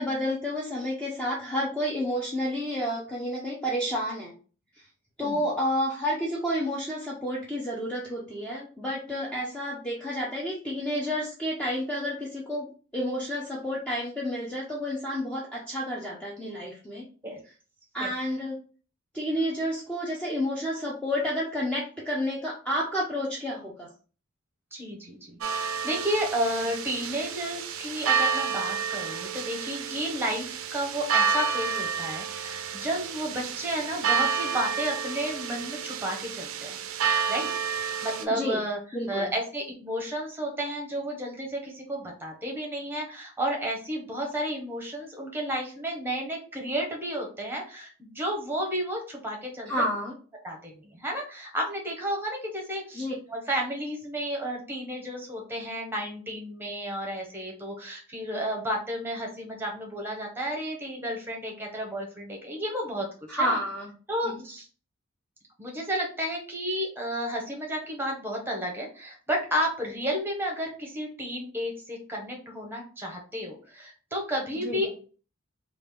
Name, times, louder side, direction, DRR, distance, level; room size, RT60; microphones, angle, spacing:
voice 1, 0.0-4.3 5.2-17.0 17.9-18.6 19.1-23.9 38.3-38.6 38.9-39.3 49.7-50.1 52.9-53.1 63.3-63.9 74.5-74.9, equal, 5° left, -5 dB, 0.6 m, -30 dB
voice 2, 24.7-36.8 37.3-38.8 39.1-49.7 50.4-63.6 64.1-64.7 65.6-74.9, equal, 10° right, 0 dB, 0.9 m, -32 dB
sound 1, 25.4-38.2, right 6 dB, 70° right, 0.4 m, -30 dB
3.2 x 2.5 x 3.4 m, 0.38 s
head